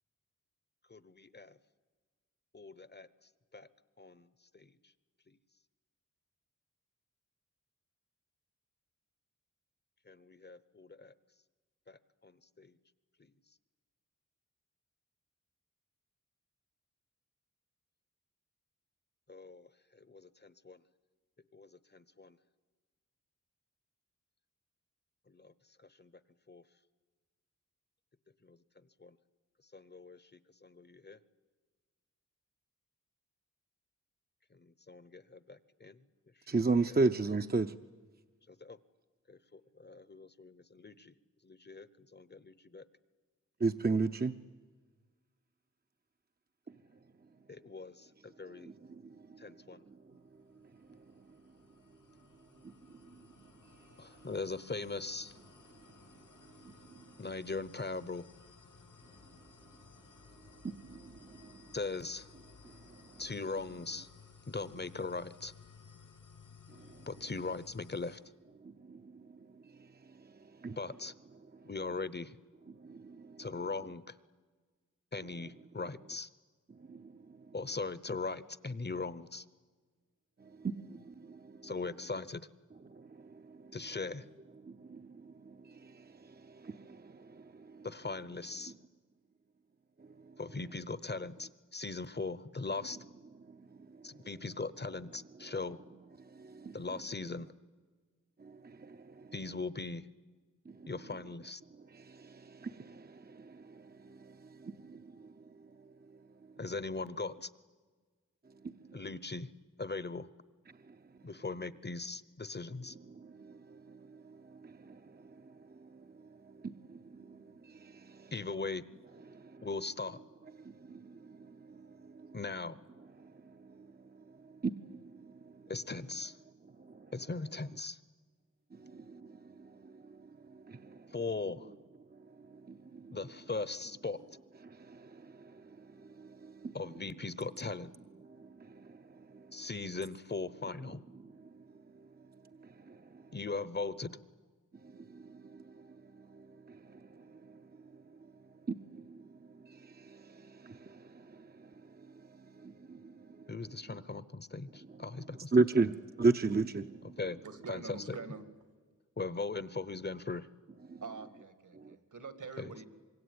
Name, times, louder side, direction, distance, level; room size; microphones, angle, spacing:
voice 1, 0.9-1.5 2.5-3.1 3.5-3.7 4.0-4.3 4.5-4.7 10.1-11.1 11.9-12.7 13.2-13.3 19.3-20.8 21.5-22.4 25.3-25.5 26.0-26.1 26.5-26.6 28.4-28.6 29.0-29.2 29.7-31.2 34.5-36.0 38.6-38.8 39.3-41.1 41.4-42.8 47.5-48.7 49.4-49.8 54.0-55.3 57.2-58.2 61.7-62.3 63.2-64.1 64.5-65.5 67.1-68.2 70.8-71.1 71.6-72.4 73.4-74.1 75.1-76.3 77.5-79.4 81.6-82.5 83.7-84.2 87.8-88.7 90.4-93.0 94.0-95.8 96.7-97.5 99.3-100.1 100.9-101.6 106.6-107.5 108.9-109.5 109.8-110.3 111.2-112.9 118.3-118.8 119.6-120.2 122.3-122.8 125.7-126.4 127.1-128.0 131.1-131.7 133.1-134.2 136.7-137.9 139.5-141.0 143.3-144.1 153.5-155.5 157.2-157.4 157.7-158.2 159.2-160.5 162.6-162.7, left 3 dB, 35° left, 0.9 m, -40 dB
voice 2, 36.5-37.7 43.6-44.3 48.4-50.2 50.9-51.3 52.6-52.7 53.0-53.3 56.6-57.0 60.6-61.7 62.6-63.2 66.7-67.0 68.6-70.8 71.5-71.7 72.7-73.5 76.7-77.5 80.4-81.7 82.8-83.8 84.6-87.9 90.0-90.4 93.4-94.2 95.4-95.5 96.2-96.8 98.4-99.3 100.7-100.9 101.7-106.2 108.6-109.0 110.9-111.0 112.9-118.3 119.3-119.7 120.6-122.4 123.2-125.7 126.8-127.1 128.7-131.1 132.1-133.2 134.6-136.8 138.2-139.7 141.1-143.4 144.7-154.0 154.9-155.0 155.3-157.2 160.9-161.0 161.7-162.0, right 3 dB, 30° right, 0.7 m, -39 dB
sound 1, 50.2-68.2, left 5 dB, 90° left, 5.5 m, -59 dB
voice 3, 157.4-158.4 161.0-162.9, right 4 dB, 70° right, 2.3 m, -45 dB
25.5 x 22.5 x 9.6 m
wide cardioid pair, 80°, 31 cm